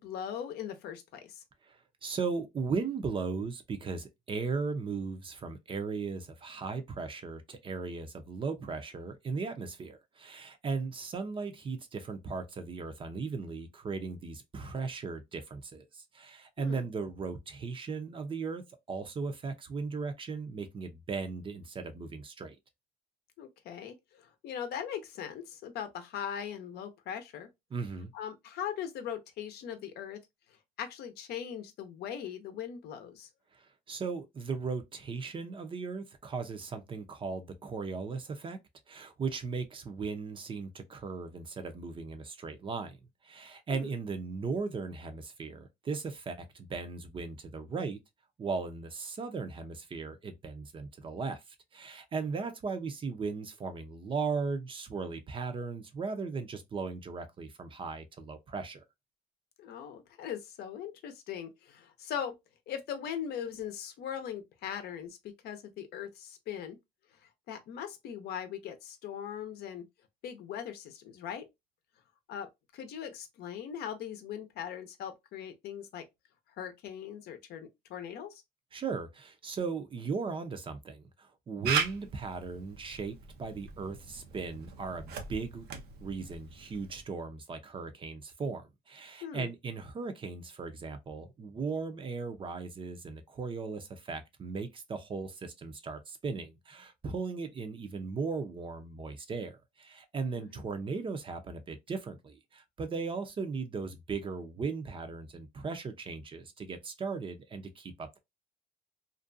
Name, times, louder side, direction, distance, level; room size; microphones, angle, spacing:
voice 1, 0.0-1.4 16.6-16.9 23.4-27.5 28.1-30.2 30.8-33.3 43.7-43.9 59.6-62.3 62.7-65.2 65.4-66.8 67.5-69.8 70.2-71.5 72.3-72.5 72.7-76.0 76.6-78.4 89.2-89.5 100.3-100.6, left 9 dB, 70° left, 0.6 m, -40 dB
voice 2, 1.6-22.6 27.7-28.1 33.5-38.6 38.9-43.0 43.2-48.0 48.4-51.4 51.7-58.8 78.7-85.7 86.0-108.2, right 4 dB, 30° right, 0.5 m, -37 dB
Camera, 81.6-87.0, right 6 dB, 70° right, 0.6 m, -38 dB
2.5 x 2.2 x 2.5 m
cardioid pair, 110°, 17 cm